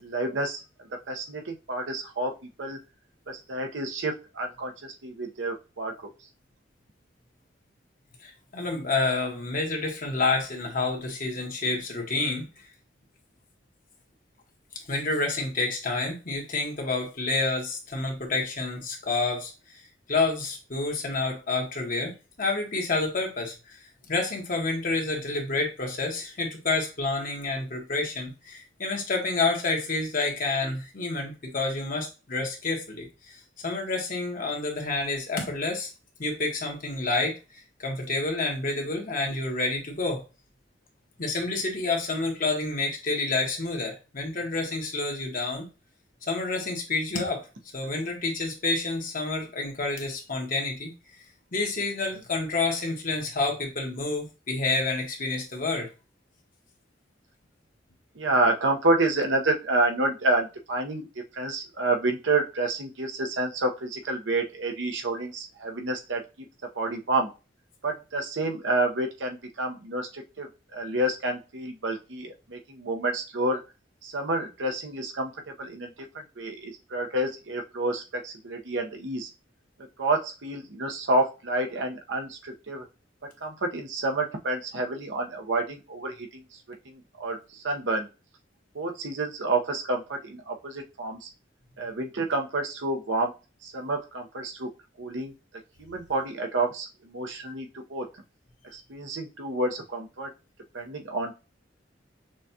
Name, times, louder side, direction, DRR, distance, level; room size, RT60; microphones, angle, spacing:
voice 1, 0.0-0.6 0.9-2.8 3.3-6.0 58.1-61.1 61.3-66.5 66.7-67.3 67.8-73.6 74.0-79.3 80.0-82.8 83.4-88.1 88.7-91.3 91.8-93.3 93.6-94.7 95.0-95.3 95.8-98.1 98.7-100.3 100.7-101.3, right 2 dB, 90° right, 3 dB, 0.8 m, -29 dB
voice 2, 8.2-12.4 14.9-19.5 20.1-23.5 24.1-33.1 33.6-35.9 36.2-37.3 37.8-40.2 41.2-45.7 46.3-47.4 47.7-50.9 51.5-55.9, left 3 dB, 50° left, 1 dB, 1.2 m, -28 dB
6.2 x 2.3 x 2.7 m, 0.30 s
head